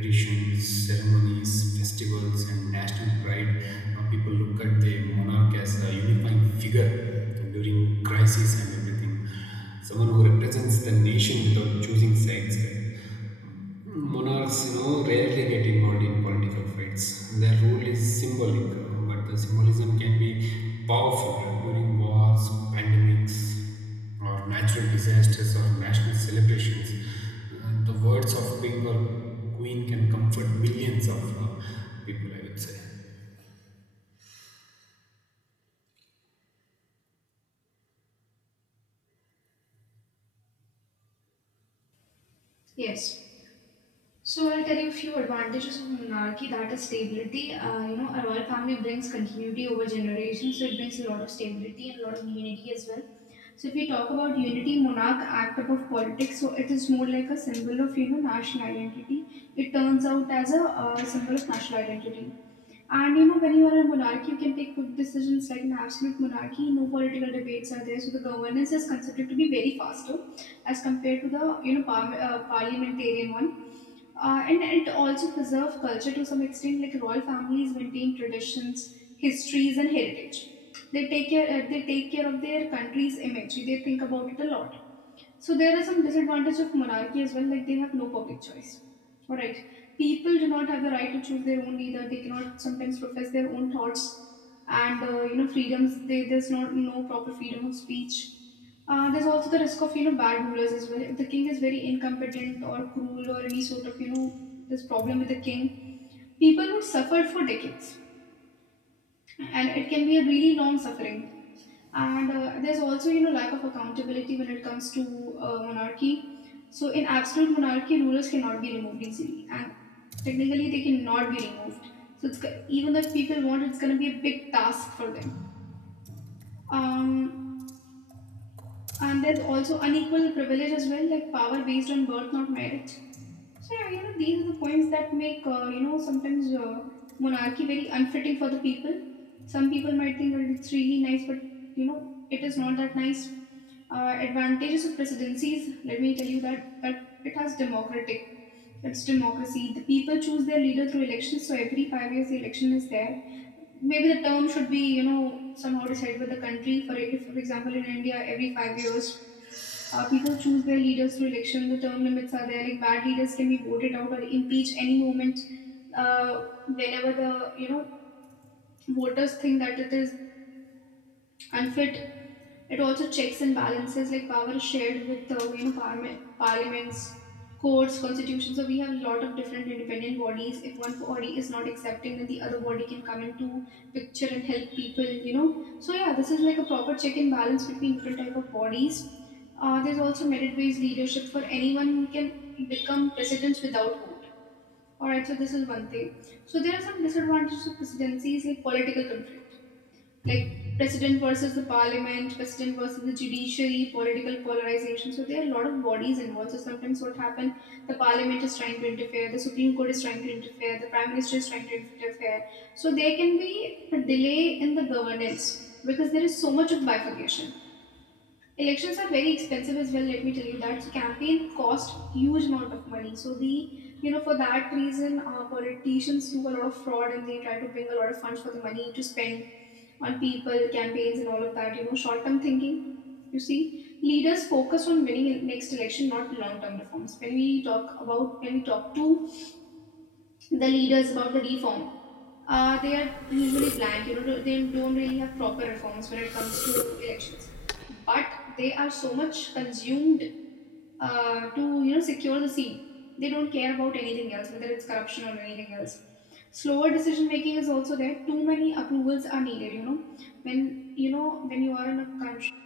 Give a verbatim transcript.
traditions, ceremonies, festivals, and national pride. Uh, people look at the monarch as a unifying figure during crisis and everything. Someone who represents the nation without choosing sides. Right? Monarchs, you know, rarely get involved in political fights. Their role is symbolic, uh, but the symbolism can be powerful uh, during wars, pandemics, or natural disasters or national celebrations. Uh, the words of king or queen can comfort millions of uh, people, I would say. Yes. So I'll tell you a few advantages of monarchy. That is stability. Uh, you know, a royal family brings continuity over generations, so it brings a lot of stability and a lot of unity as well. So if we talk about unity, monarch act above politics, so it is more like a symbol of you know national identity. It turns out as a uh, symbol of national identity. And you know, when you are a monarchy, you can take quick decisions like an absolute monarchy. No political debates are there, so the governance is considered to be very faster as compared to the you know par- uh, parliamentarian one. Uh, and it also preserves culture to some extent, like royal families maintain traditions, histories, and heritage. They take care. Uh, they take care of their country's image. They think about it a lot. So there are some disadvantages of monarchy as well, like they have no public choice. Alright. People do not have the right to choose their own leader. They cannot sometimes profess their own thoughts and uh, you know freedoms. They, there's not no proper freedom of speech. Uh, there's also the risk of you know bad rulers as well. If the king is very incompetent or cruel or any sort of you know this problem with the king, people would suffer for decades, and it can be a really long suffering. And uh, there's also you know lack of accountability when it comes to uh, monarchy. So in absolute monarchy, rulers cannot be removed easily, and technically they cannot be removed. So it's go- even if people want, it's going to be a big task for them. Um, and there's also unequal privilege as well, like power based on birth, not merit. So yeah, you know these are the points that make uh, you know sometimes uh, monarchy very unfitting for the people. Some people might think that it's really nice, but you know it is not that nice. Uh, advantages of presidencies. Let me tell you that that it has democratic. It's democracy. The people choose their leader through elections. So every five years, the election is there. Maybe the term should be you know somehow decided by the country. For if, for example, in India, every five years uh, people choose their leaders through election. The term limits are there. Like bad leaders can be voted out or impeached any moment uh, whenever the you know voters think that it is unfit. It also checks and balances like power is shared with uh, you know parliament, parliaments, courts, constitutions. So we have a lot of different independent bodies. If one body is not accepting, then the other body can come into picture and help people. You know. So yeah, this is like a proper check and balance between different type of bodies. Uh, there's also merit-based leadership for anyone who can become president without vote. Alright, so this is one thing. So there are some disadvantages of presidencies like political conflict, like president versus the parliament, president versus the judiciary, political polarization. So there are a lot of bodies involved. So sometimes what happen, the parliament is trying to interfere, the Supreme Court is trying to interfere, the prime minister is trying to interfere. So there can be a delay in the governance because there is so much of bifurcation. Elections are very expensive as well. Let me tell you that. So campaign cost huge amount of money. So the you know for that reason, uh, politicians do a lot of fraud and they try to bring a lot of funds for the money to spend on people, campaigns, and all of that. You know, short term thinking. You see, leaders focus on winning in next election, not long term reforms. When we talk about when we talk to the leaders about the reform, uh, they are usually blank. You know, they don't really have proper reforms when it comes to elections. But they are so much consumed uh, to you know secure the seat. They don't care about anything else, whether it's corruption or anything else. Slower decision making is also there. Too many approvals are needed. You know, when you know when you are in a country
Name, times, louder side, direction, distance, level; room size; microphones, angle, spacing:
voice 1, 0.0-7.0 7.4-20.6 20.9-23.6 24.2-29.1 29.5-32.8 34.2-34.6 120.1-120.3 125.2-125.3 126.1-126.5 128.1-128.2 128.6-129.0 133.6-133.7 142.4-142.6 158.8-158.9 159.5-160.0 200.2-200.4 215.3-215.4, equal, 35° right, 4.5 m, -24 dB
voice 2, 42.8-43.2 44.2-53.1 53.3-62.3 62.7-73.6 74.2-78.9 79.2-80.5 80.7-84.8 85.2-88.8 89.3-89.7 90.0-94.2 94.7-98.3 98.9-104.4 104.7-105.7 106.4-108.0 109.4-111.4 111.9-116.3 116.7-119.8 120.2-121.8 122.2-125.3 126.7-127.4 129.0-133.0 133.6-136.9 137.2-139.0 139.5-141.5 141.8-143.3 143.9-148.3 148.8-153.5 153.8-159.2 159.9-165.6 165.9-167.9 168.9-170.2 171.4-172.1 172.7-177.1 177.6-189.1 189.6-194.2 195.0-199.4 200.2-200.5 200.8-217.6 218.6-229.5 230.0-232.9 233.3-239.6 240.5-242.0 242.4-247.4 247.9-250.3 251.0-252.8 253.2-256.0 256.3-262.5, left 3 dB, 40° left, 0.5 m, -27 dB
sound 1, 242.5-247.8, left 6 dB, 75° left, 1.1 m, -36 dB
25.5 x 19.5 x 9.6 m
head